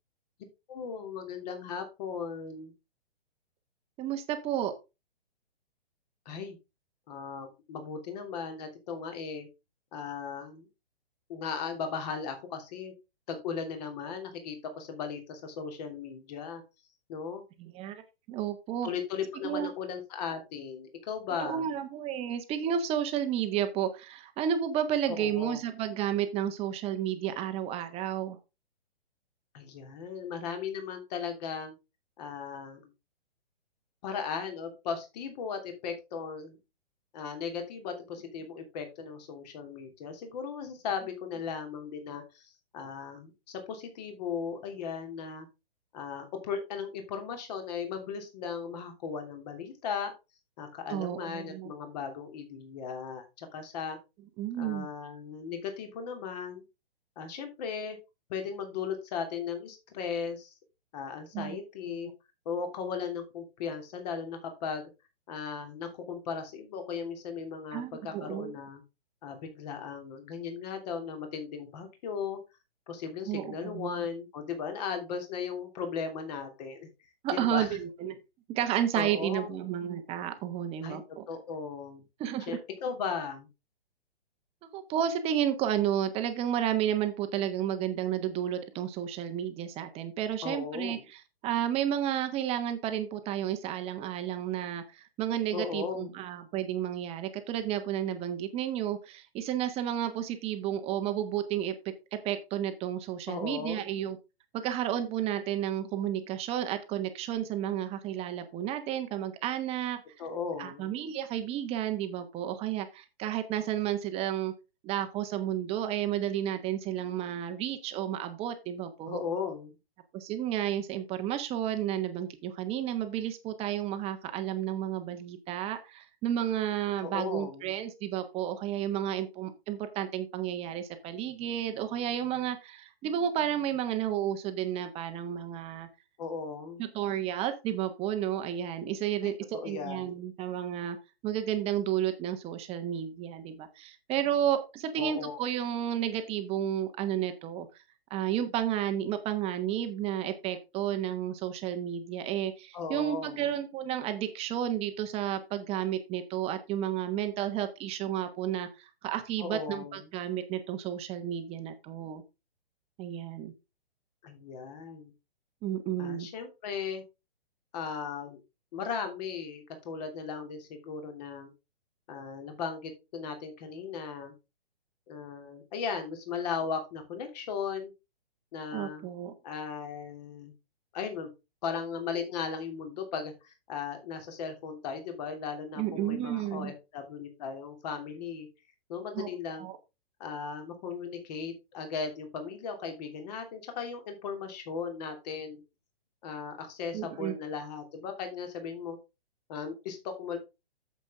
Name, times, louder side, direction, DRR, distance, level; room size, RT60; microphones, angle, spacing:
voice 1, 0.7-2.7 6.2-6.6 7.1-9.5 9.9-10.7 11.3-12.9 13.3-16.6 17.1-17.4 18.8-21.7 25.1-25.6 29.5-31.7 32.2-32.9 34.0-36.6 37.1-45.5 45.9-50.1 50.6-54.0 54.6-56.6 57.2-58.0 58.3-60.5 60.9-62.1 62.4-64.9 65.3-68.8 69.2-72.4 72.9-76.9 77.3-77.8 78.9-79.6 80.8-81.0 81.3-82.0 82.5-83.5 90.4-91.1 95.5-96.2 103.3-103.9 110.2-110.9 119.1-119.8 127.0-127.7 136.2-136.8 139.2-140.2 145.0-145.4 152.7-153.5 159.4-160.1 164.2-165.1 166.0-167.0 167.7-168.4 168.7-171.5 172.1-174.3 175.1-177.9 178.5-179.1 179.4-180.5 180.9-181.3 181.6-188.5 188.9-189.7 190.2-195.6 196.2-199.0 199.5-200.4, left 6 dB, 40° left, 6 dB, 2.8 m, -37 dB
voice 2, 4.0-4.7 17.6-18.0 18.3-18.9 19.4-19.7 21.4-28.4 50.9-51.7 54.4-54.9 61.3-61.6 61.9-62.0 67.7-68.5 73.3-73.9 77.2-78.1 78.5-81.2 82.2-82.6 84.7-101.8 102.1-104.2 104.5-110.0 110.6-114.5 114.8-119.2 120.1-135.9 136.8-141.0 141.2-147.7 148.1-162.2 163.0-163.5 165.6-166.3 178.7-179.3 185.8-186.7 189.1-189.3 189.6-189.8 196.9-197.3, right 10 dB, 20° right, 8 dB, 1.1 m, -32 dB
9.0 x 7.6 x 3.6 m, 0.26 s
figure-of-eight pair, 130°, 31 cm